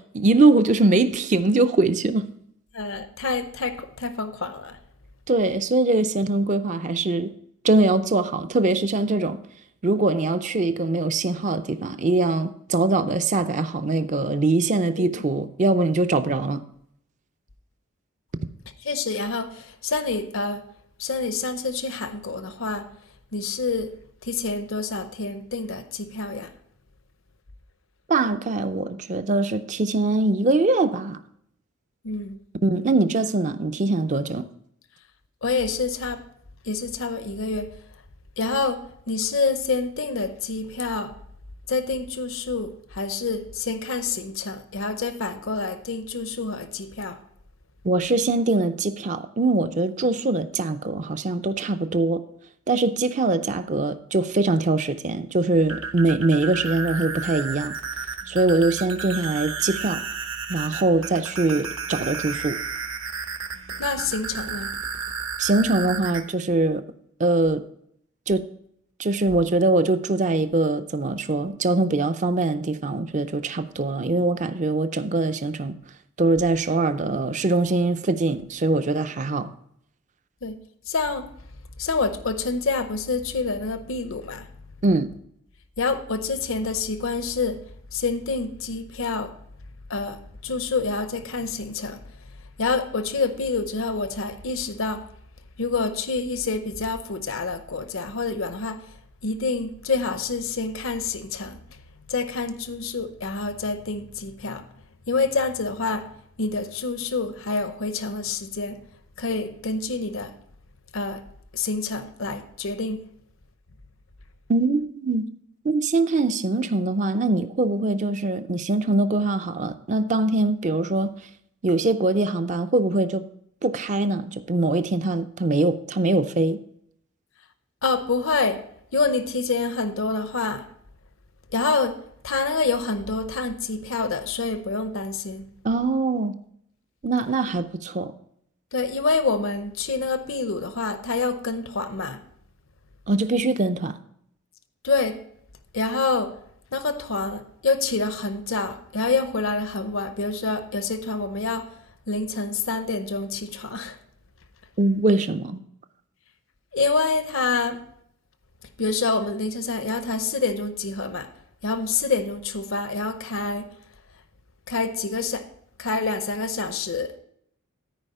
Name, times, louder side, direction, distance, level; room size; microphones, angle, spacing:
voice 1, 0.0-2.3 5.3-7.3 7.6-9.4 9.8-16.6 28.1-31.2 32.6-34.5 47.8-52.2 52.7-57.8 58.3-60.0 60.5-62.6 65.4-66.8 67.2-67.7 68.3-68.4 69.0-75.7 76.2-79.5 84.8-85.1 114.5-115.3 115.6-121.2 121.6-123.2 123.6-126.6 135.6-136.4 137.0-138.1 143.1-144.0 154.8-155.6, right 2 dB, 35° right, 0.5 m, -22 dB
voice 2, 2.7-4.8 15.0-15.1 18.8-20.6 21.0-22.9 23.3-23.9 24.2-26.5 32.0-32.4 35.4-36.2 36.6-37.7 38.4-38.8 39.1-41.1 41.7-47.2 63.8-64.7 80.4-80.6 80.9-81.3 81.8-84.5 85.8-87.6 87.9-89.3 89.9-92.0 92.6-95.0 95.6-98.8 99.2-101.6 102.1-104.6 105.1-106.1 106.4-108.8 109.2-110.3 110.9-111.2 111.5-113.0 127.8-128.6 128.9-130.7 131.5-132.0 132.2-135.5 138.7-142.2 144.8-145.2 145.7-146.3 146.7-151.7 152.1-154.0 156.7-157.8 158.8-161.3 161.6-163.7 164.7-165.4 165.8-167.1, left 4 dB, 75° left, 0.7 m, -27 dB
sound 1, 55.5-66.2, right 5 dB, 70° right, 1.2 m, -32 dB
13.5 x 4.9 x 5.4 m
head